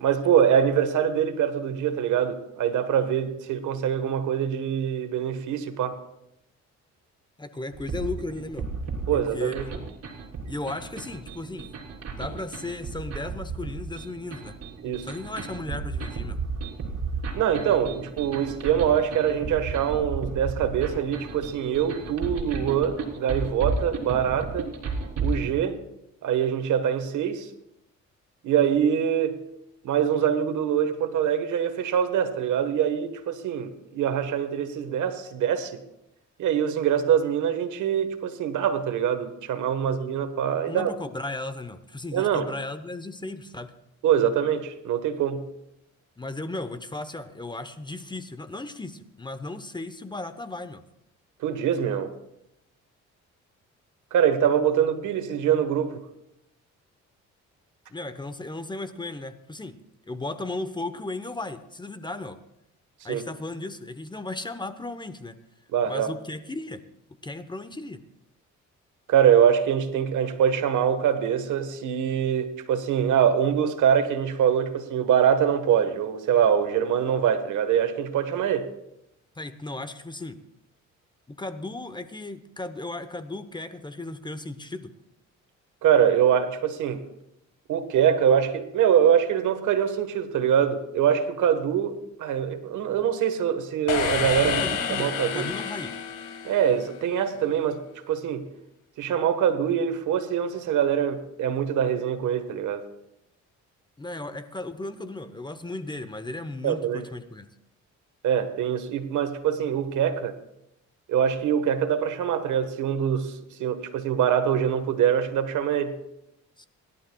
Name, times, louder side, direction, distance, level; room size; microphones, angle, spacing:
voice 1, 0.0-6.0 9.1-9.6 14.8-15.1 17.3-24.7 25.2-25.8 26.2-27.5 28.4-29.4 29.8-35.8 36.4-40.9 42.1-42.5 44.0-45.4 51.4-52.1 54.1-56.0 63.1-63.2 65.7-66.1 69.1-78.7 85.8-87.0 87.7-94.6 94.9-95.5 96.4-97.8 98.1-98.4 99.0-102.9 106.6-107.0 108.2-110.4 111.1-115.9, right 8 dB, 80° right, 1.4 m, -24 dB
voice 2, 7.4-8.7 9.1-9.8 10.5-11.7 12.1-14.6 15.0-16.4 40.6-43.7 46.2-50.8 57.9-59.8 60.1-62.4 63.0-65.4 65.9-66.8 67.2-68.0 79.4-80.4 81.3-84.9 94.4-96.0 104.0-107.5 116.6-116.7, left 2 dB, 15° left, 0.9 m, -35 dB
sound 1, 7.7-25.5, right 4 dB, 55° right, 3.3 m, -33 dB
sound 2, 93.9-97.0, left 7 dB, 80° left, 1.9 m, -29 dB
24.5 x 11.5 x 2.3 m
cardioid pair, 90°, 30 cm